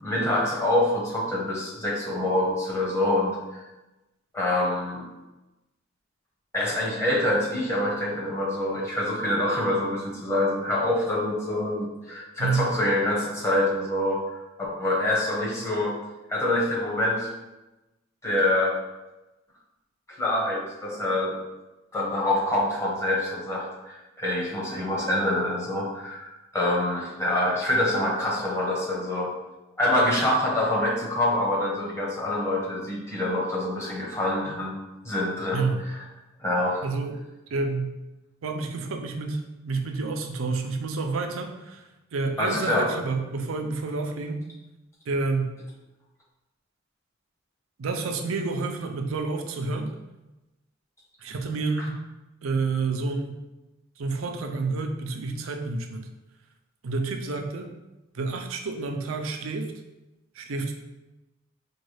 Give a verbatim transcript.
mittags auf und zockt dann bis sechs Uhr morgens oder so. Und ähm, er ist eigentlich älter als ich, aber ich denke dann immer so, ich versuche ihn dann auch immer so ein bisschen zu sagen, so, hör auf damit, so, verzockt so die ganze Zeit und so. Aber er ist doch nicht so, er hat doch nicht den Moment der Klarheit, dass er dann darauf kommt von selbst und sagt, hey, ich muss irgendwas ändern oder so. Ähm, ja, ich finde das immer krass, wenn man das dann so einmal geschafft hat, davon wegzukommen, aber dann so die ganzen anderen Leute sieht, die dann noch da so ein bisschen gefangen drin sind drin. Ja. Also, äh, war mich gefreut, mich mit, mich mit dir auszutauschen. Ich muss auch weiter. Äh, Alles klar. Aber bevor, bevor wir auflegen, äh, das, was mir geholfen hat, mit LOL aufzuhören, ich hatte mir äh, so, ein, so einen Vortrag angehört bezüglich Zeitmanagement. Und der Typ sagte, wer acht Stunden am Tag schläft, schläft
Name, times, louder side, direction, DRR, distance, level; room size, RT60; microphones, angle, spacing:
voice 1, 0.0-3.6 4.3-5.1 6.5-16.0 16.3-17.3 18.2-18.8 20.1-21.4 21.9-29.3 29.8-34.7 35.0-35.6 36.4-36.8 42.4-42.9 51.8-51.9, left 1 dB, 15° left, -5 dB, 0.9 m, -26 dB
voice 2, 12.4-12.7 35.5-35.8 36.8-37.2 37.5-37.9 38.4-41.8 42.1-44.4 45.1-45.6 47.8-49.9 51.2-52.0 52.4-53.4 54.0-56.1 56.8-57.7 58.1-59.7 60.4-60.7, right 3 dB, 85° right, 4 dB, 0.5 m, -29 dB
5.1 x 2.3 x 3.2 m, 1.0 s
head